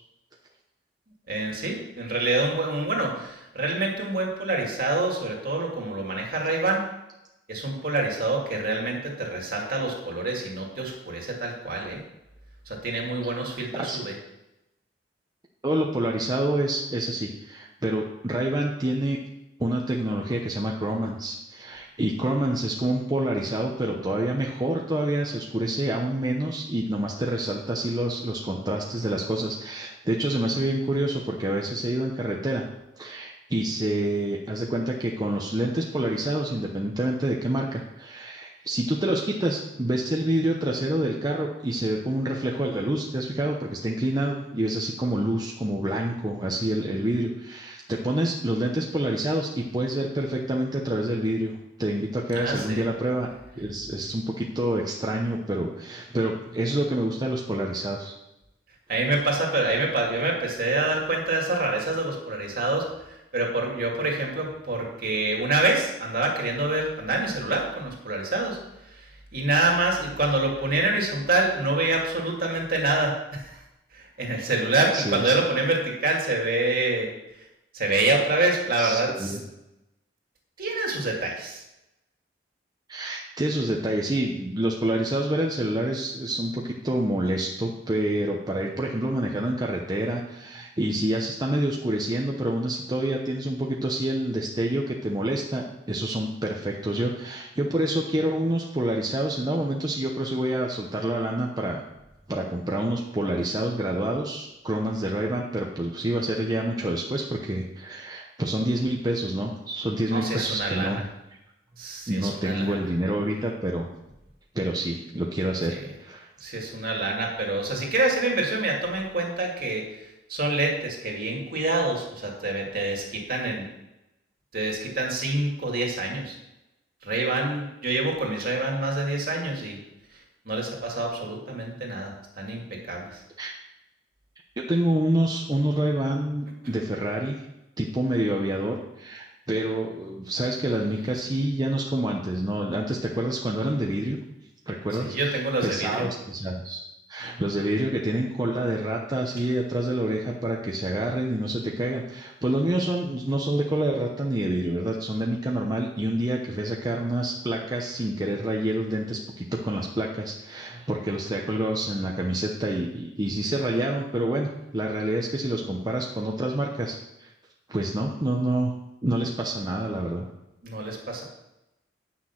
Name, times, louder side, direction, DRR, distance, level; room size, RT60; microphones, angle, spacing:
voice 1, 1.3-6.8 7.5-12.0 12.7-14.1 52.3-52.8 58.9-68.6 68.9-69.1 69.3-73.6 73.9-77.1 77.7-79.3 80.6-81.6 110.1-111.0 111.8-112.9 115.6-115.9 116.4-119.9 120.3-123.6 124.5-126.4 127.0-129.8 130.5-133.2 145.0-146.1 170.6-171.2, right 2 dB, 55° right, 0 dB, 2.4 m, -26 dB
voice 2, 15.6-19.2 19.6-32.7 33.0-53.3 53.6-58.1 74.8-75.3 78.8-79.4 82.9-101.8 102.3-111.0 112.1-113.9 114.5-116.3 133.4-133.5 134.6-137.5 137.8-144.2 144.7-146.8 147.1-167.3 167.7-168.7 169.0-170.3, right 1 dB, 25° right, -1 dB, 0.9 m, -27 dB
9.5 x 6.3 x 5.9 m, 0.90 s
head